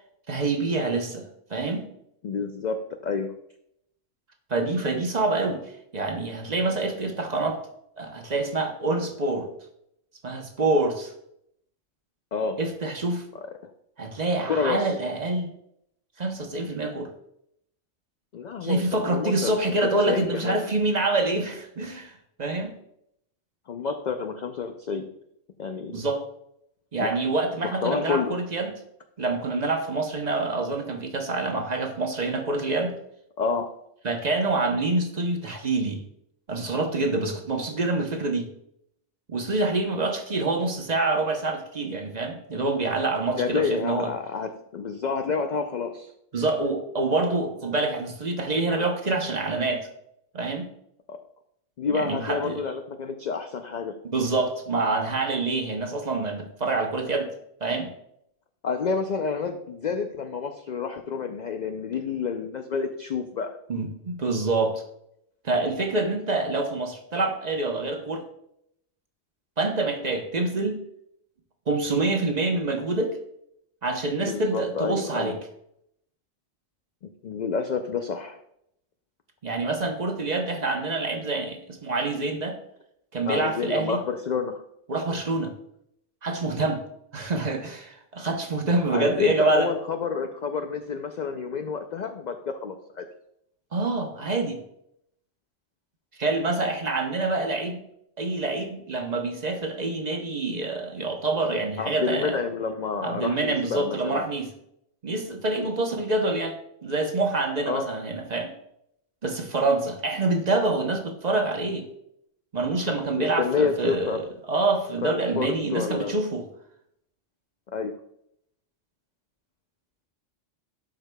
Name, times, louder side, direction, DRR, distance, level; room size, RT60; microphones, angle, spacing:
voice 1, 0.3-1.2 1.5-1.8 4.5-7.6 8.0-9.5 10.2-11.1 12.6-13.2 14.0-15.5 16.2-17.1 18.6-22.7 25.9-26.2 26.9-28.7 29.2-32.9 34.0-36.0 36.5-38.4 39.3-44.1 46.3-49.9 50.3-50.7 51.9-52.6 54.1-57.3 57.6-57.9 63.7-64.8 65.4-68.2 69.6-70.8 71.7-73.2 73.8-75.4 79.4-82.6 83.1-84.0 84.9-85.5 86.2-86.8 87.1-89.7 93.7-94.6 96.2-97.8 98.2-102.4 103.0-104.5 105.0-106.5 106.8-108.5 109.2-111.9 112.5-114.2 114.5-116.4, right 2 dB, 40° right, 3 dB, 0.8 m, -26 dB
voice 2, 2.2-3.3 12.3-12.6 14.5-14.9 18.3-20.6 23.7-25.1 25.6-26.0 27.0-27.2 27.6-28.3 33.4-33.7 43.3-46.1 51.1-51.2 51.8-54.0 58.6-63.6 74.2-75.3 77.0-78.4 83.3-84.6 88.9-93.1 101.8-104.3 107.7-107.9 113.1-114.2 115.0-116.1 117.7-118.0, left 5 dB, 65° left, 6 dB, 0.4 m, -29 dB
11.5 x 4.8 x 2.2 m, 0.75 s
omnidirectional pair, 1.2 m